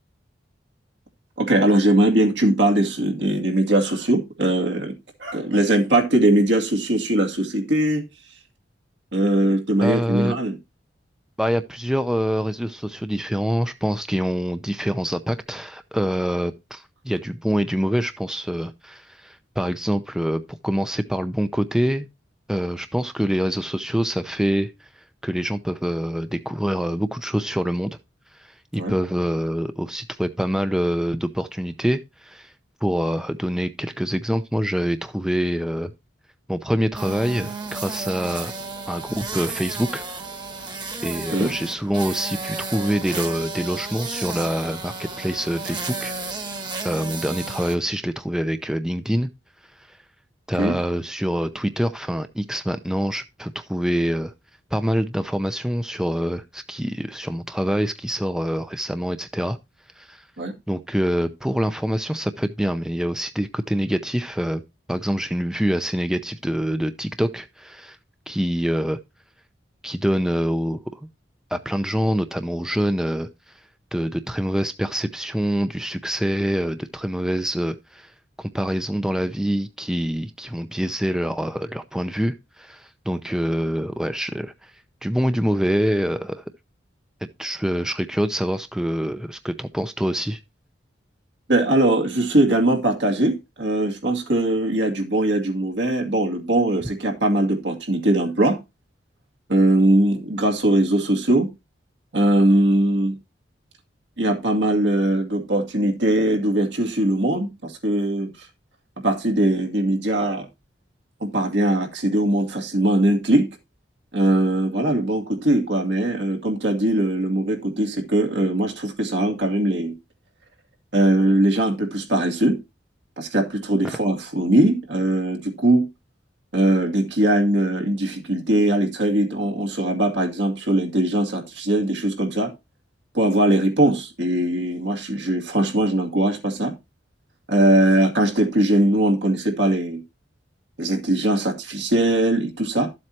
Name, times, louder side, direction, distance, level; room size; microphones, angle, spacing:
voice 1, 1.4-4.9 5.2-8.1 9.1-10.6 28.8-28.9 41.1-41.5 50.6-50.8 60.4-60.5 91.5-98.6 99.5-101.5 102.1-103.2 104.2-108.3 109.0-110.5 111.2-113.5 114.1-119.9 120.9-122.6 123.2-125.8 126.5-132.5 133.1-136.7 137.5-140.0 140.8-142.9, right 1 dB, 75° right, 2.4 m, -20 dB
voice 2, 9.8-10.4 11.4-22.1 22.5-24.7 25.2-28.0 28.4-28.5 28.7-32.5 32.8-35.9 36.5-38.5 38.9-40.0 41.0-46.1 46.4-49.3 49.9-50.0 50.5-54.3 54.7-59.6 60.0-60.2 60.7-64.6 64.9-68.0 68.3-69.0 69.8-71.0 71.5-73.3 73.9-78.1 78.4-84.7 85.0-86.4 87.4-90.4, equal, 5° right, 0.6 m, -25 dB
sound 1, 37.0-47.8, right 3 dB, 25° right, 1.3 m, -33 dB
13.0 x 7.7 x 2.9 m
head